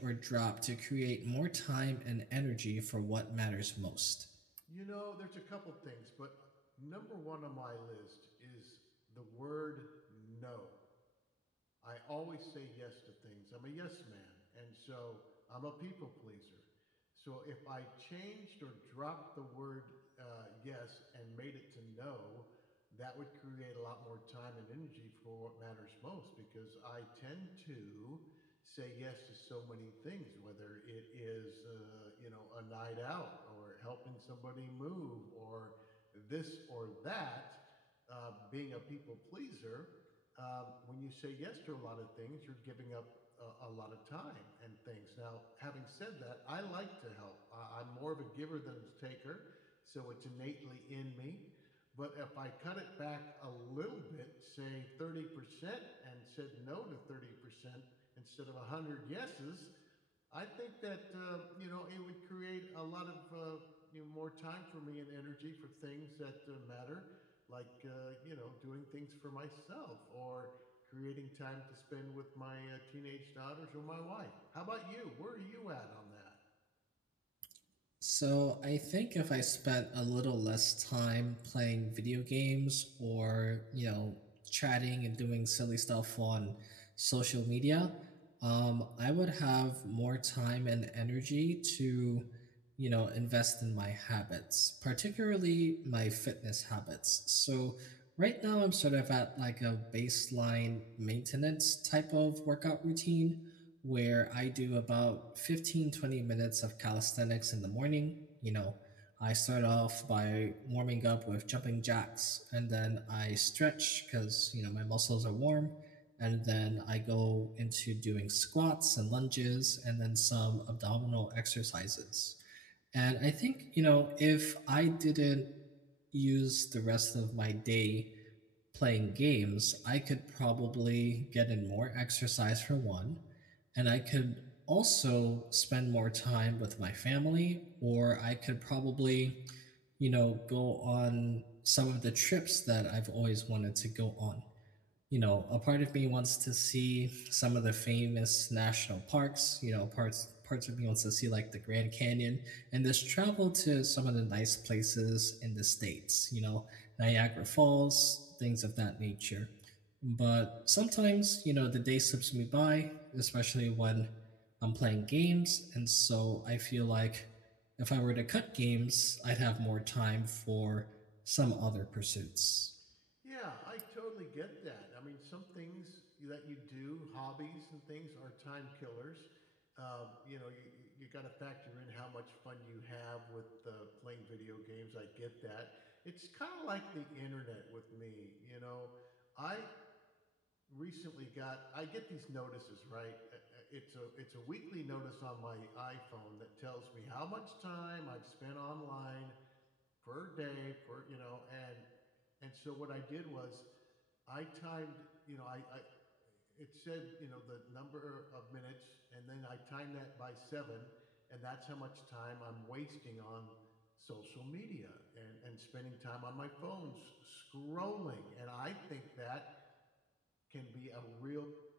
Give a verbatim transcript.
or drop to create more time and energy for what matters most? You know, there's a couple things, but number one on my list is the word no. I always say yes to things. I'm a yes man, and so I'm a people pleaser. So if I changed or dropped the word uh, yes and made it to no, that would create a lot more time and energy for what matters most, because I tend to say yes to so many things, whether it is, uh, you know, a night out or helping somebody move or this or that. Uh, being a people pleaser, uh, when you say yes to a lot of things, you're giving up a, a lot of time and things. Now, having said that, I like to help. Uh, I'm more of a giver than a taker, so it's innately in me. But if I cut it back a little bit, say thirty percent, and said no to thirty percent instead of one hundred yeses, I think that, uh, you know, it would create a lot of, uh, you know, more time for me and energy for things that uh, matter, like, uh, you know, doing things for myself or creating time to spend with my uh, teenage daughters or my wife. How about you? Where are you at on that? So I think if I spent a little less time playing video games or, you know, chatting and doing silly stuff on social media, um, I would have more time and energy to, you know, invest in my habits, particularly my fitness habits. So right now I'm sort of at like a baseline maintenance type of workout routine where I do about fifteen twenty minutes of calisthenics in the morning. You know, I start off by warming up with jumping jacks, and then I stretch because, you know, my muscles are warm. And then I go into doing squats and lunges and then some abdominal exercises. And I think, you know, if I didn't use the rest of my day playing games, I could probably get in more exercise for one. And I could also spend more time with my family, or I could probably, you know, go on some of the trips that I've always wanted to go on. You know, a part of me wants to see some of the famous national parks, you know, parts parts of me wants to see like the Grand Canyon and just travel to some of the nice places in the States, you know, Niagara Falls, things of that nature. But sometimes, you know, the day slips me by, especially when I'm playing games. And so I feel like if I were to cut games, I'd have more time for some other pursuits. Yeah, I totally get that. I mean, some things that you do, hobbies and things, are time killers. Um, you know, you, you got to factor in how much fun you have with uh, playing video games. I get that. It's kind of like the internet with me. You know, I recently got, I get these notices, right? Uh, uh, It's a, it's a weekly notice on my iPhone that tells me how much time I've spent online per day, per, you know, and and so what I did was I timed, you know, I, I it said, you know, the number of minutes, and then I timed that by seven, and that's how much time I'm wasting on social media and, and spending time on my phones scrolling. And I think that can be a real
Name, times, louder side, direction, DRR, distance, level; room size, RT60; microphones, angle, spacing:
voice 1, 0.0-4.2 78.0-84.2 84.5-87.9 88.4-92.3 92.8-103.4 103.8-108.1 108.4-108.7 109.2-115.7 116.2-125.5 126.1-128.1 128.7-133.2 133.7-134.4 134.7-139.6 140.0-144.4 145.1-159.5 160.0-164.1 164.6-167.2 167.8-170.9 171.3-172.7, right 4 dB, 50° right, 13 dB, 0.6 m, -34 dB
voice 2, 4.7-6.5 6.8-8.8 9.1-10.8 11.8-15.2 15.5-16.6 17.1-22.4 22.9-39.9 40.3-43.0 43.4-57.8 58.2-60.0 60.3-63.6 63.9-76.4 173.2-189.7 190.7-199.6 200.0-202.0 202.4-203.6 204.3-205.9 206.2-213.5 214.0-219.6 220.5-221.5, equal, 15° left, 2 dB, 1.4 m, -51 dB
27.0 x 12.5 x 7.6 m, 1.4 s
head